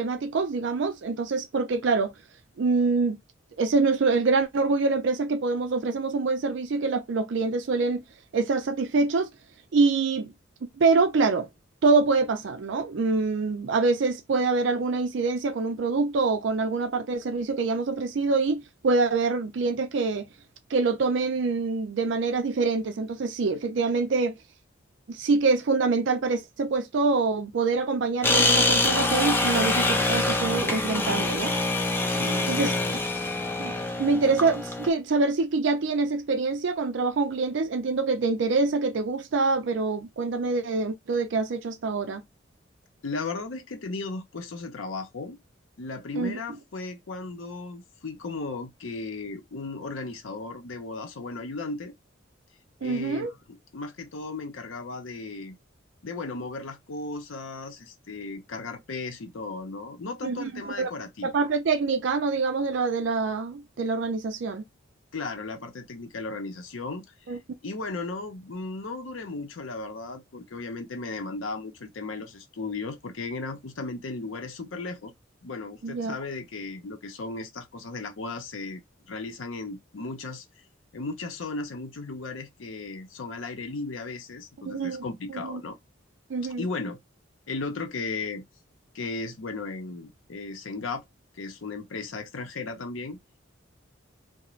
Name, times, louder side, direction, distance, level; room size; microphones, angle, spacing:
voice 1, 0.0-2.1 2.6-3.2 3.6-8.0 8.3-9.3 9.7-10.3 10.8-11.5 11.8-20.3 20.7-24.3 25.1-31.6 32.5-33.0 33.6-42.2 46.2-46.4 52.8-53.3 60.2-60.5 60.8-60.9 61.2-64.6 67.3-67.4 75.8-76.2 84.7-85.0 85.4-85.6 86.3-86.7, right 4 dB, 70° right, 0.4 m, -25 dB
sound 1, 28.2-34.9, left 2 dB, 10° left, 0.4 m, -25 dB
voice 2, 32.1-32.9 43.0-45.4 45.8-51.9 52.8-55.6 56.0-61.3 65.1-67.1 67.6-75.1 75.4-78.8 79.1-80.4 80.9-85.8 86.6-87.0 87.5-88.4 88.9-91.0 91.3-93.2, left 3 dB, 90° left, 0.6 m, -36 dB
2.4 x 2.1 x 3.0 m
head